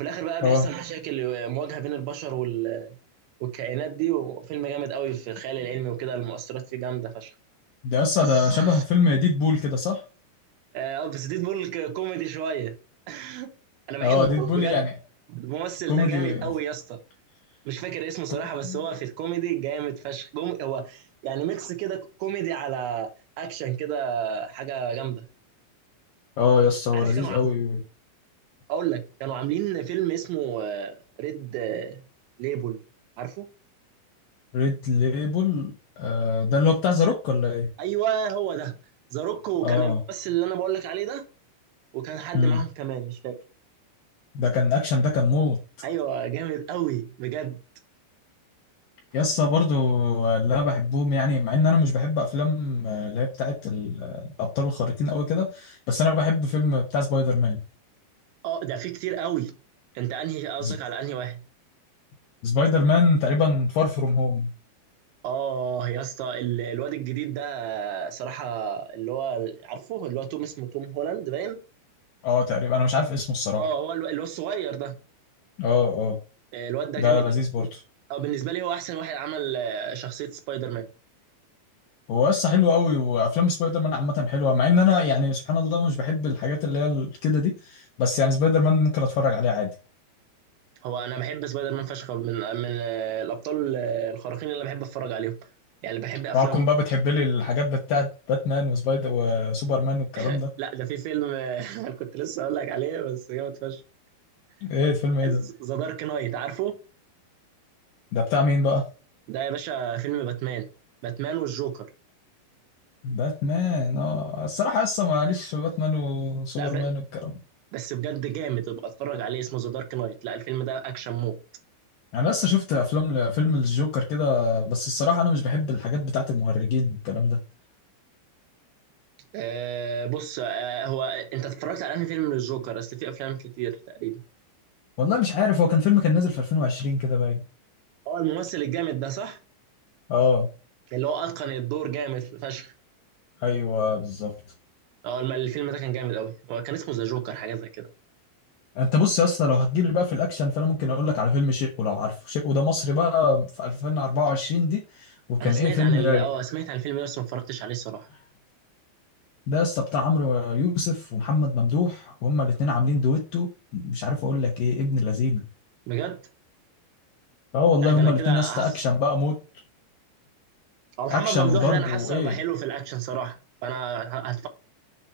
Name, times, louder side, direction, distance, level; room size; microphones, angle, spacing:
voice 1, 0.0-3.0 3.4-7.3 8.2-8.8 10.8-12.7 13.1-13.6 13.9-14.9 15.3-17.0 17.7-23.1 23.4-25.3 26.9-27.4 28.7-32.0 32.4-32.8 33.2-33.5 37.8-38.8 39.1-41.2 41.9-43.4 45.8-47.6 58.4-59.5 60.0-61.4 65.2-71.6 73.6-75.0 76.5-77.3 77.6-77.7 78.1-80.9 90.8-95.4 95.8-96.6 100.2-103.8 105.2-106.8 109.3-110.7 111.0-111.9 116.6-116.9 117.7-121.4 129.3-134.2 138.1-139.4 140.9-142.7 145.0-147.9 155.4-158.1 165.9-166.2 167.8-168.8 171.0-174.5, right 10 dB, 85° right, 3.4 m, -30 dB
voice 2, 7.8-10.0 14.0-15.0 15.9-16.5 18.6-18.8 26.4-27.8 34.5-37.7 39.6-40.0 42.3-42.6 44.4-45.6 49.1-57.6 60.6-60.8 62.4-64.5 72.2-73.6 75.6-76.2 77.0-77.8 82.1-89.7 96.3-100.5 104.6-105.4 108.1-108.9 113.0-117.4 122.1-127.4 135.0-137.4 140.1-140.5 143.4-144.3 148.8-156.3 159.5-165.4 167.5-169.4 171.1-172.4, left 4 dB, 75° left, 2.1 m, -23 dB
7.6 x 3.0 x 5.6 m
omnidirectional pair, 5.2 m